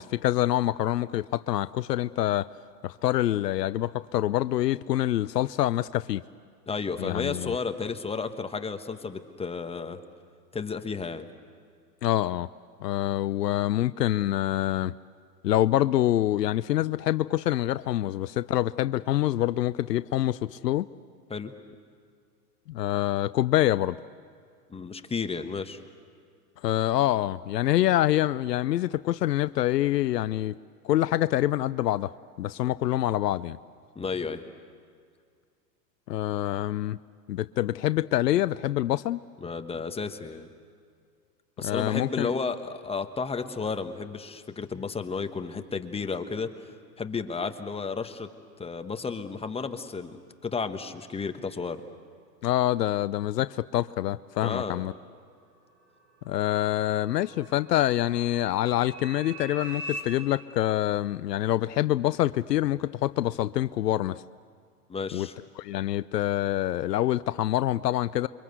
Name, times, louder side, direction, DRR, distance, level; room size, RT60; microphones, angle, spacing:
voice 1, 0.0-2.5 2.8-6.2 7.0-7.5 12.0-12.5 12.8-14.9 15.4-20.9 22.7-24.0 26.6-30.6 30.8-32.1 32.4-33.6 36.1-37.0 37.3-39.2 41.6-42.3 52.4-54.9 56.3-64.2 65.1-65.3 65.6-68.3, left 14 dB, 75° left, 16 dB, 0.6 m, -26 dB
voice 2, 6.7-10.0 10.5-11.3 21.3-21.5 24.7-25.8 33.9-34.4 39.4-40.5 41.6-48.3 48.6-51.8 54.4-54.8 64.9-65.4, left 5 dB, 10° left, 8 dB, 1.2 m, -33 dB
sound 1, 55.7-60.0, right 1 dB, 55° right, 5.3 m, -42 dB
29.0 x 24.0 x 8.1 m, 2.1 s
hypercardioid pair, 100°, 49 cm